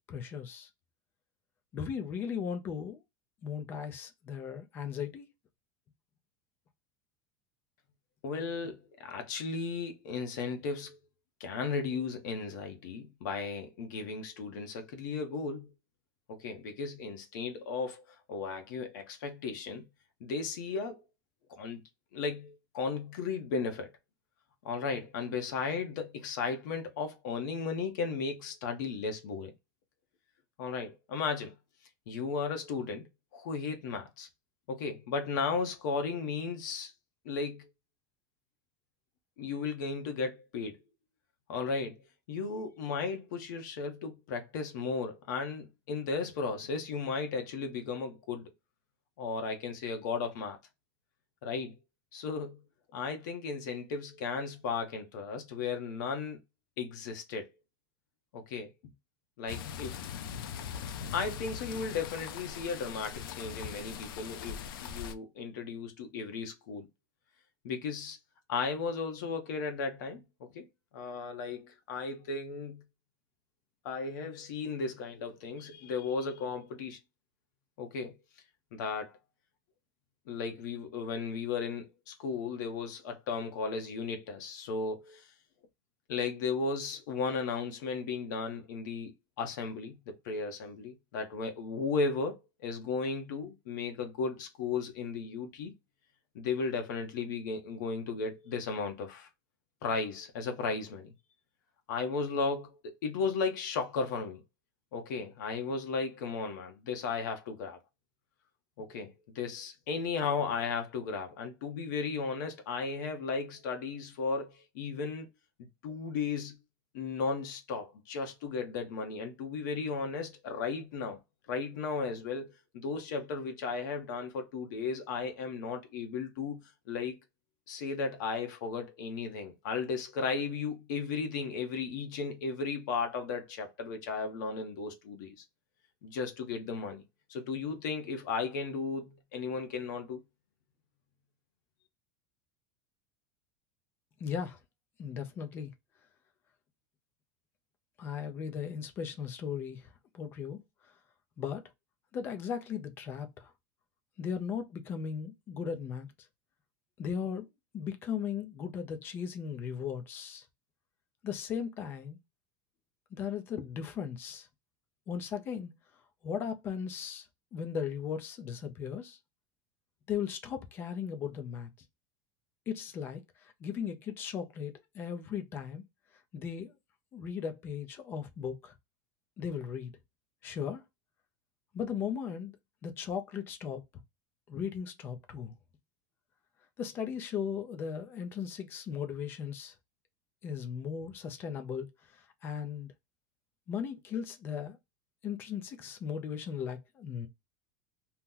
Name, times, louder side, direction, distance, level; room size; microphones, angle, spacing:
voice 1, 0.1-0.7 1.7-3.0 3.4-5.3 144.2-144.6 145.0-145.7 148.0-150.6 151.4-151.6 152.1-153.5 154.2-156.1 157.0-157.5 157.7-160.5 161.2-162.2 163.1-164.5 165.1-165.7 166.2-167.3 167.5-169.2 170.1-171.7 172.7-175.8 176.3-176.7 177.1-178.7 179.4-179.9 180.4-180.8 181.7-182.6 182.8-183.8 184.5-185.5 186.8-189.7 190.4-192.9 193.7-194.8 195.2-197.3, left 7 dB, 20° left, 0.4 m, -37 dB
voice 2, 8.2-11.0 11.4-15.7 16.3-18.0 18.3-19.8 20.2-21.0 21.6-21.8 22.1-23.9 24.6-29.5 30.6-31.5 32.1-34.3 34.7-36.9 37.2-37.7 39.4-40.8 41.5-42.0 42.3-48.5 49.2-50.6 51.4-51.7 52.1-52.6 52.9-56.4 56.8-57.5 58.3-58.7 59.4-60.2 61.1-66.9 67.6-68.2 68.5-70.6 70.9-72.8 73.8-77.0 77.8-78.1 78.7-79.1 80.3-85.3 86.1-95.7 96.3-99.3 99.8-101.1 101.9-104.4 104.9-107.8 108.8-115.3 115.6-116.6 116.9-121.2 121.5-122.5 122.7-126.6 126.9-127.2 127.7-135.4 136.0-137.0 137.3-140.2, left 4 dB, 60° left, 0.8 m, -35 dB
sound 1, 59.5-65.1, left 8 dB, 85° left, 0.5 m, -41 dB
2.8 x 2.0 x 3.6 m
supercardioid pair, 180°, 11 cm